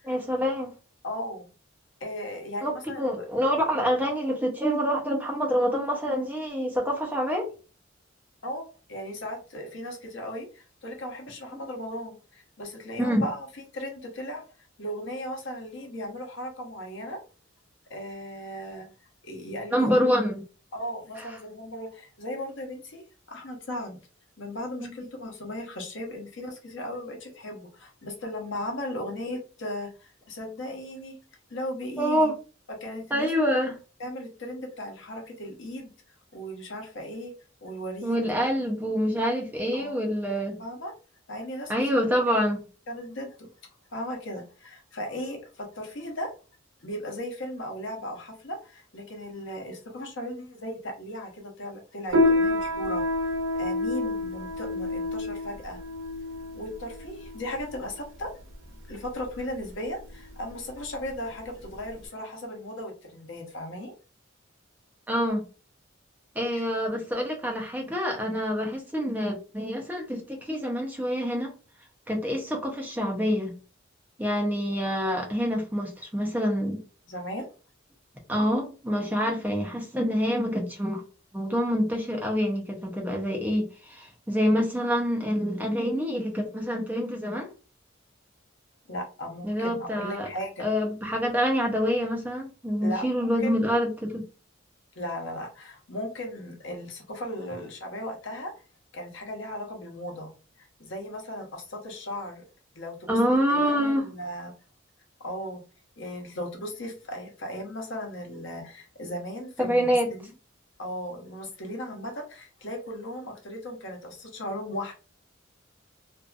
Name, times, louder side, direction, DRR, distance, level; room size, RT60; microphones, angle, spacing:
voice 1, 0.0-0.7 2.6-7.5 11.5-11.6 13.0-13.3 19.7-20.4 21.2-21.3 24.8-24.9 32.0-32.3 33.1-33.8 38.0-40.6 41.7-42.6 65.1-65.4 66.3-71.5 72.1-73.6 74.2-76.8 78.3-81.0 81.3-87.5 89.4-90.3 90.6-94.2 103.1-104.0 109.6-110.1, equal, 10° right, 0 dB, 0.6 m, -26 dB
voice 2, 1.0-1.5 2.0-3.2 8.4-13.5 13.7-14.4 14.8-17.2 17.9-18.9 19.2-20.0 20.7-23.0 23.3-24.0 24.4-31.2 31.5-32.3 32.8-33.4 34.0-35.9 36.3-37.3 37.6-38.2 39.7-39.9 40.6-40.9 41.3-42.0 42.3-42.4 42.9-43.5 43.9-46.3 46.8-53.0 53.5-55.8 56.5-58.3 58.9-63.9 66.5-66.6 77.1-77.5 88.9-90.7 92.8-93.0 93.4-93.6 94.9-98.5 98.9-100.3 100.6-102.4 102.7-103.2 103.5-104.5 105.2-105.6 106.0-110.3 110.8-114.9, left 1 dB, 65° left, 1 dB, 0.8 m, -37 dB
Piano, 52.1-62.0, left 2 dB, 90° right, 0.9 m, -29 dB
2.6 x 2.4 x 2.4 m, 0.34 s
head